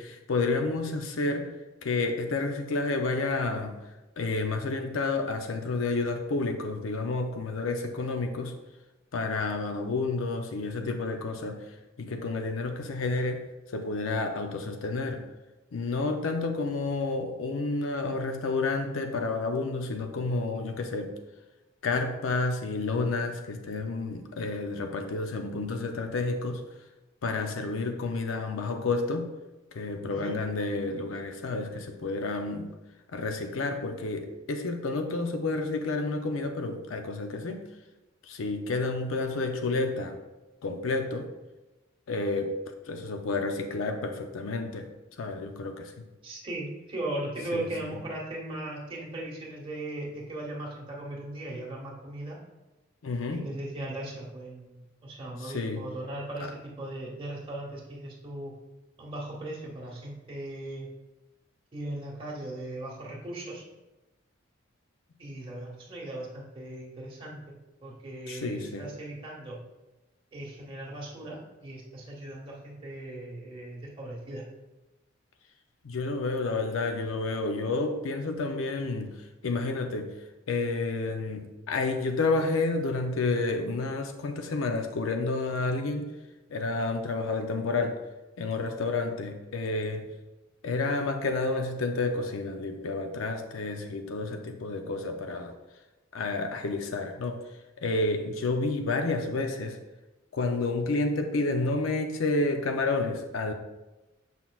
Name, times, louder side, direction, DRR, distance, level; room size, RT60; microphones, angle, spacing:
voice 1, 0.0-1.5 1.8-3.8 4.2-8.5 9.1-11.6 12.0-13.5 13.7-15.2 15.7-21.1 21.8-26.6 27.2-29.3 29.7-32.7 33.1-37.7 38.2-40.2 40.6-41.3 42.1-42.6 42.9-44.9 45.2-46.0 47.5-47.9 53.0-53.5 55.4-55.8 56.4-56.5 68.3-68.9 75.8-79.2 79.4-80.1 80.5-86.1 86.5-88.0 88.4-90.1 90.6-95.5 96.1-97.4 97.8-99.8 100.3-103.5, left 3 dB, 90° left, 5 dB, 0.5 m, -30 dB
voice 2, 46.2-52.4 53.3-58.5 59.0-60.9 61.7-63.6 65.2-69.6 70.3-74.4, right 1 dB, 25° right, -3 dB, 1.4 m, -38 dB
7.1 x 5.9 x 2.3 m, 1.1 s
head